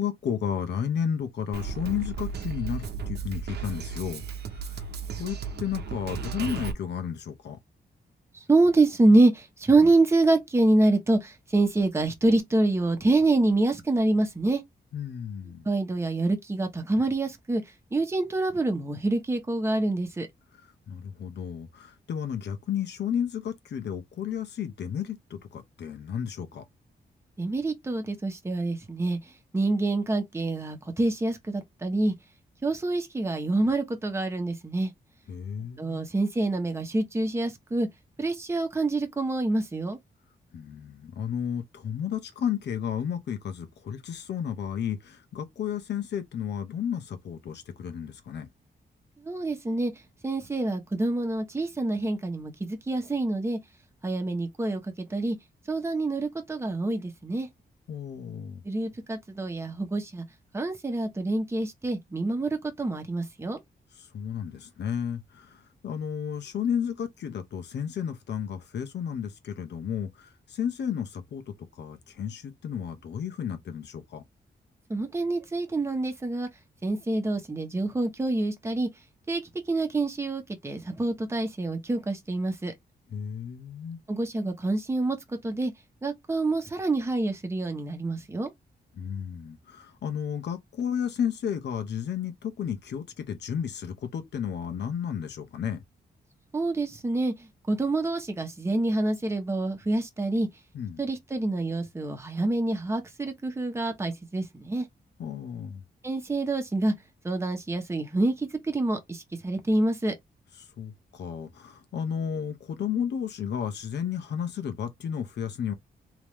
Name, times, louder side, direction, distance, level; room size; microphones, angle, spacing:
voice 1, 0.0-4.2 4.5-4.8 5.2-7.6 14.9-15.7 20.9-26.6 35.3-36.1 40.5-48.5 57.9-58.6 64.0-74.2 83.1-84.0 88.9-95.8 100.7-101.0 105.2-105.8 110.8-115.7, left 8 dB, 85° left, 1.0 m, -33 dB
Drum kit, 1.5-6.7, right 6 dB, 75° right, 0.8 m, -35 dB
voice 2, 8.3-14.6 15.7-17.6 17.9-20.3 27.4-29.2 29.5-32.1 32.6-34.9 35.8-37.9 38.2-40.0 49.2-49.9 50.2-53.6 54.0-55.4 55.7-57.5 58.6-60.2 60.5-63.6 74.9-76.5 76.8-78.9 79.3-79.4 79.7-82.7 84.1-85.2 85.4-85.7 86.0-88.5 96.5-100.5 101.0-104.9 106.0-106.9 107.2-110.1, right 2 dB, 15° right, 0.9 m, -26 dB
3.5 x 3.0 x 3.1 m
wide cardioid pair, 165°, 17 cm